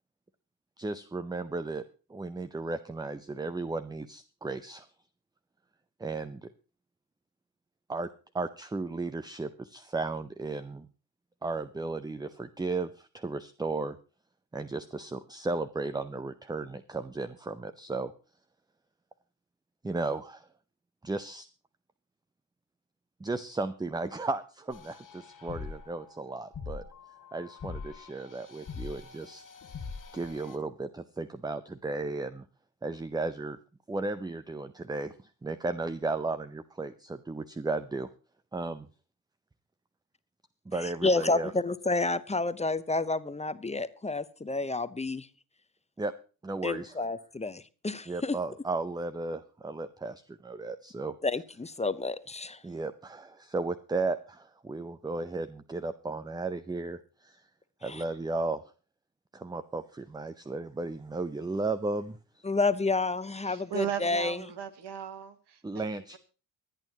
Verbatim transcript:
just remember that we need to recognize that everyone needs grace. And our our true leadership is found in our ability to forgive, to restore, and just to celebrate on the return that comes in from it. So, you know, just just something I got from that this morning. I know it's a lot, but I just wanted to share that with you and just give you a little bit to think about today. And as you guys are, whatever you're doing today, Nick, I know you got a lot on your plate, so do what you got to do. Um, but everybody Yes, I was else, going to say, I apologize, guys. I will not be at class today. I'll be yep, no in worries. class today. Yep, I'll, I'll let uh, I'll let Pastor know that. So Thank you so much. Yep. So with that, we will go ahead and get up on out of here. I love y'all. Come up off your mics. Let everybody know you love them. Love y'all. Have a We good love y'all. day. We love y'all. Thank you Lance, for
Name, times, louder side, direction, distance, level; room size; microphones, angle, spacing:
voice 1, 0.8-1.8 2.1-4.9 6.0-6.5 7.9-10.9 11.4-14.0 14.5-18.1 19.8-20.5 21.0-21.4 23.2-26.8 27.3-32.5 32.8-33.6 33.9-38.1 38.5-38.9 40.6-41.5 46.0-46.1 46.4-46.9 48.1-51.2 52.6-57.5 57.8-58.6 59.3-62.4 65.6-66.2, right 3 dB, 10° right, 0.6 m, -35 dB
sound 1, 24.7-30.6, left 5 dB, 40° left, 1.9 m, -43 dB
voice 2, 41.0-45.3 46.6-48.4 51.2-52.6 57.9-58.0 62.4-64.4, left 3 dB, 15° left, 0.8 m, -30 dB
voice 3, 63.4-65.8, right 9 dB, 55° right, 1.5 m, -36 dB
24.5 x 9.0 x 2.9 m
hypercardioid pair, 45°, 49 cm